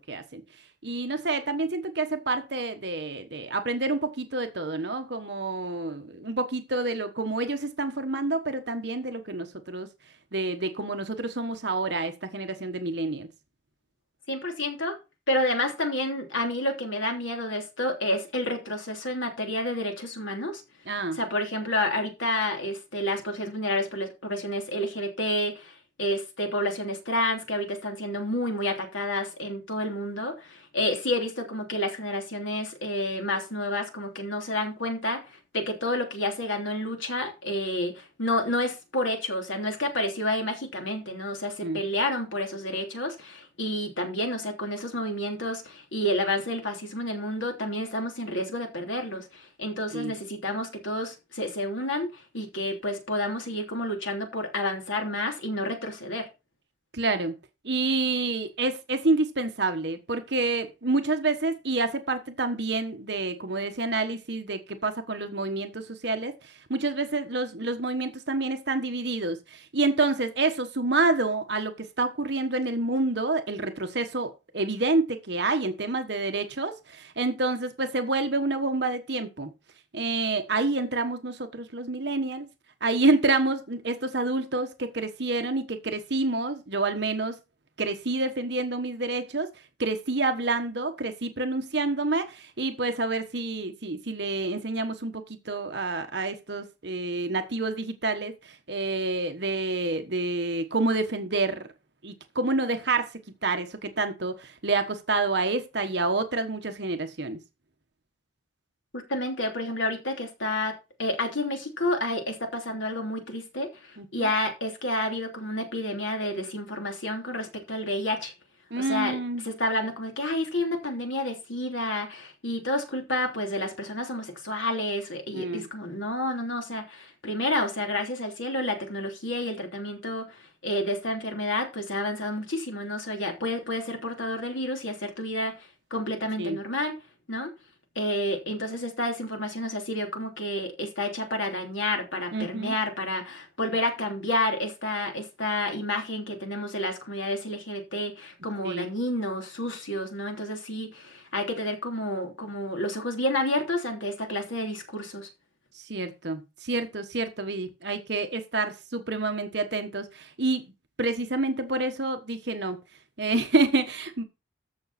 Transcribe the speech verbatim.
que hacen. Y no sé, también siento que hace parte de, de aprender un poquito de todo, ¿no? Como un poquito de lo como ellos se están formando, pero también de lo que nosotros, de, de cómo nosotros somos ahora, esta generación de millennials. cien por ciento, pero además también a mí lo que me da miedo de esto es el retroceso en materia de derechos humanos. Ah. O sea, por ejemplo, ahorita este, las poblaciones vulnerables por las poblaciones L G B T, este, poblaciones trans, que ahorita están siendo muy, muy atacadas en todo el mundo. Eh, sí he visto como que las generaciones eh, más nuevas como que no se dan cuenta de que todo lo que ya se ganó en lucha eh, no, no es por hecho, o sea, no es que apareció ahí mágicamente, ¿no? O sea, se mm. pelearon por esos derechos. Y también, o sea, con esos movimientos y el avance del fascismo en el mundo, también estamos en riesgo de perderlos. Entonces sí. necesitamos que todos se, se unan y que pues podamos seguir como luchando por avanzar más y no retroceder. Claro, y es, es indispensable porque muchas veces, y hace parte también de, como de ese análisis de qué pasa con los movimientos sociales, muchas veces los, los movimientos también están divididos. Y entonces eso sumado a lo que está ocurriendo en el mundo, el retroceso evidente que hay en temas de derechos, entonces pues se vuelve una bomba de tiempo. Eh, ahí entramos nosotros los millennials. Ahí entramos estos adultos que crecieron y que crecimos, yo al menos crecí defendiendo mis derechos, crecí hablando, crecí pronunciándome y pues a ver si, si, si le enseñamos un poquito a, a estos eh, nativos digitales eh, de, de cómo defender y cómo no dejarse quitar eso que tanto le ha costado a esta y a otras muchas generaciones. Justamente, por ejemplo, ahorita que está, eh, aquí en México hay, está pasando algo muy triste y ha, es que ha habido como una epidemia de desinformación con respecto al V I H. O mm. sea, se está hablando como de que, ay, es que hay una pandemia de SIDA y todo es culpa, pues, de las personas homosexuales. Y mm. es como, no, no, no, o sea, primera, o sea, gracias al cielo, la tecnología y el tratamiento eh, de esta enfermedad, pues, ha avanzado muchísimo, ¿no? O sea, ya puedes puede ser portador del virus y hacer tu vida completamente sí. normal, ¿no? Eh, entonces esta desinformación, o sea, sí veo como que está hecha para dañar, para uh-huh. permear, para volver a cambiar esta, esta imagen que tenemos de las comunidades L G B T como sí. dañinos, sucios, ¿no? Entonces sí hay que tener como, como los ojos bien abiertos ante esta clase de discursos. Cierto, cierto, cierto, Vidi. Hay que estar supremamente atentos y precisamente por eso dije no. Eh,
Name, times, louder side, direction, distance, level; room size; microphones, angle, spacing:
voice 1, 0.1-0.4 0.8-9.9 10.3-13.3 20.9-21.2 41.6-41.8 49.9-50.1 56.9-57.3 57.6-66.3 66.7-79.5 79.9-82.5 82.8-87.4 87.8-89.5 89.8-101.7 102.0-103.1 103.4-107.4 114.0-114.3 118.7-119.4 125.3-125.7 136.4-136.6 142.3-142.8 148.6-148.9 155.7-160.7 161.0-162.8 163.2-164.2, right 3 dB, 60° right, 1.2 m, -28 dB
voice 2, 14.3-15.0 15.3-20.6 21.1-56.3 108.9-110.7 111.0-118.3 118.8-119.2 119.4-136.9 137.3-137.5 137.9-155.3, left 1 dB, 80° left, 3.2 m, -30 dB
14.0 x 6.0 x 4.3 m
head